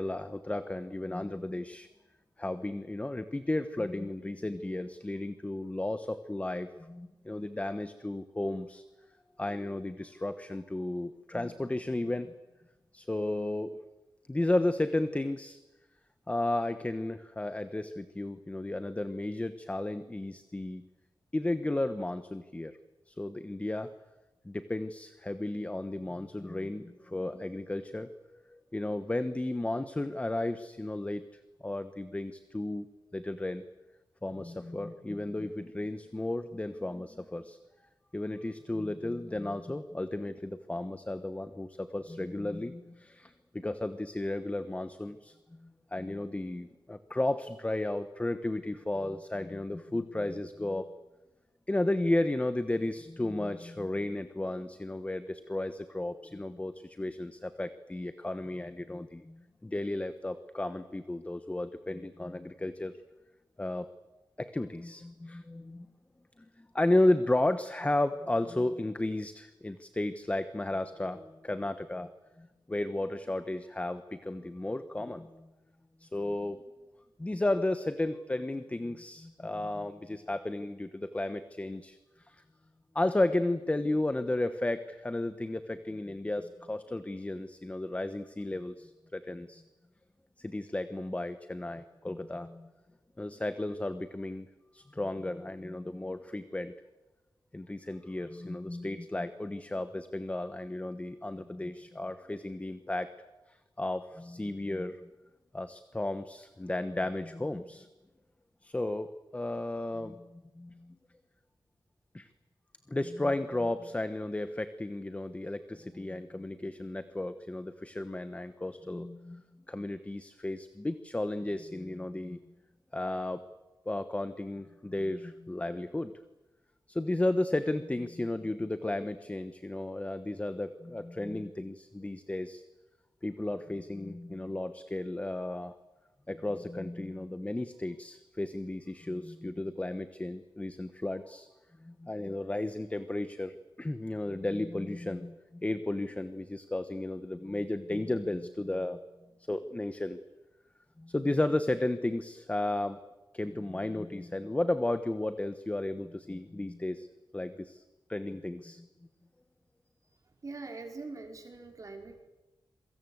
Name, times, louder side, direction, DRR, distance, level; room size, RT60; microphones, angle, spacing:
voice 1, 0.0-1.9 2.4-8.8 9.4-12.3 12.9-13.8 14.3-15.6 16.3-20.8 21.3-22.8 23.1-23.9 24.4-31.2 31.6-32.9 33.1-33.6 34.2-37.6 38.1-50.9 51.7-62.9 63.6-63.9 64.4-65.9 66.4-72.1 72.4-75.5 76.0-76.6 77.2-82.4 82.9-89.6 90.4-92.7 93.2-94.5 94.7-96.7 97.5-103.1 103.5-105.0 105.5-107.9 108.6-111.0 112.1-112.3 112.9-122.4 122.9-123.4 123.9-126.1 126.9-132.6 133.2-135.7 136.3-141.5 141.8-149.0 149.5-150.2 151.0-153.0 153.3-157.1 157.3-157.8 158.1-158.9, left 1 dB, 15° left, 11 dB, 1.1 m, -33 dB
voice 2, 160.2-162.2, right 3 dB, 40° right, 3 dB, 5.0 m, -43 dB
27.5 x 24.0 x 8.0 m, 1.1 s
wide cardioid pair, 145°, 8 cm